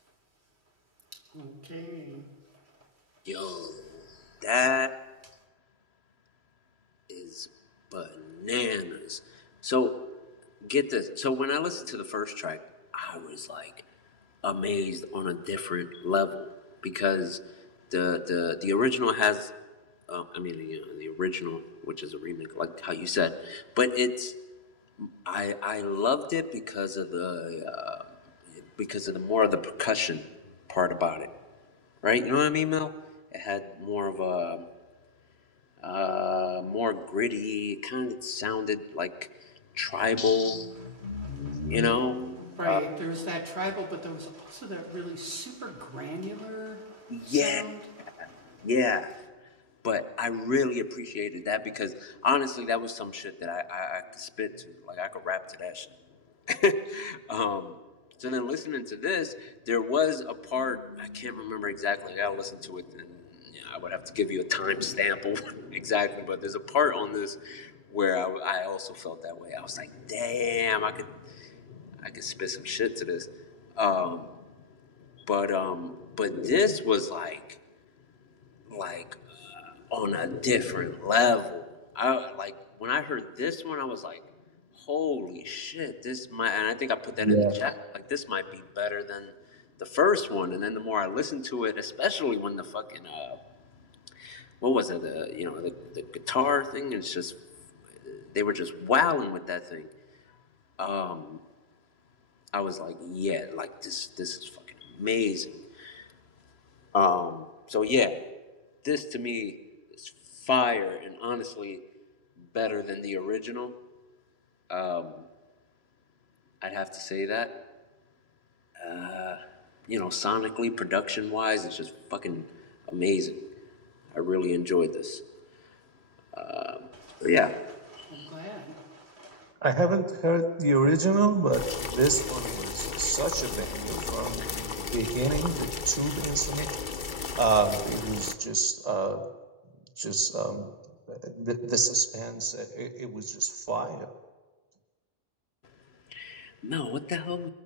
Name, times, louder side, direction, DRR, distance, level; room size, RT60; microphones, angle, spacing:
voice 1, 1.3-2.3 41.2-41.5 42.6-47.0 47.3-47.8 48.1-48.2 127.1-127.3 128.0-129.5, right 1 dB, 85° right, 3 dB, 3.9 m, -37 dB
voice 2, 3.3-4.9 7.1-7.5 7.9-9.2 9.6-9.9 10.6-12.6 12.9-13.7 14.4-16.5 16.8-17.4 17.9-19.5 20.1-24.3 25.0-28.0 28.5-30.3 30.7-31.3 32.0-32.9 33.3-34.7 35.8-39.1 39.7-42.8 47.1-47.7 48.2-48.3 48.6-49.1 49.8-55.9 56.5-57.8 58.2-73.4 73.7-74.5 75.2-77.6 78.6-84.2 84.9-89.3 89.8-93.4 94.2-97.3 98.0-99.9 100.8-101.4 102.5-104.5 104.8-106.1 106.9-108.2 108.8-109.5 110.0-110.1 110.4-111.8 112.4-113.7 114.7-115.2 116.6-117.5 118.7-119.5 119.9-122.4 122.9-123.4 124.0-125.2 126.3-126.9 127.2-127.5 128.0-128.3 146.1-147.5, left 5 dB, 75° left, 12 dB, 1.3 m, -29 dB
voice 3, 87.2-87.5 129.6-136.7 137.4-139.2 140.0-140.7 141.1-144.1, right 3 dB, 40° right, 8 dB, 1.6 m, -27 dB
sound 1, 131.5-138.3, left 5 dB, 50° left, 1.1 m, -34 dB
23.5 x 23.0 x 6.9 m, 1.3 s
omnidirectional pair, 1.1 m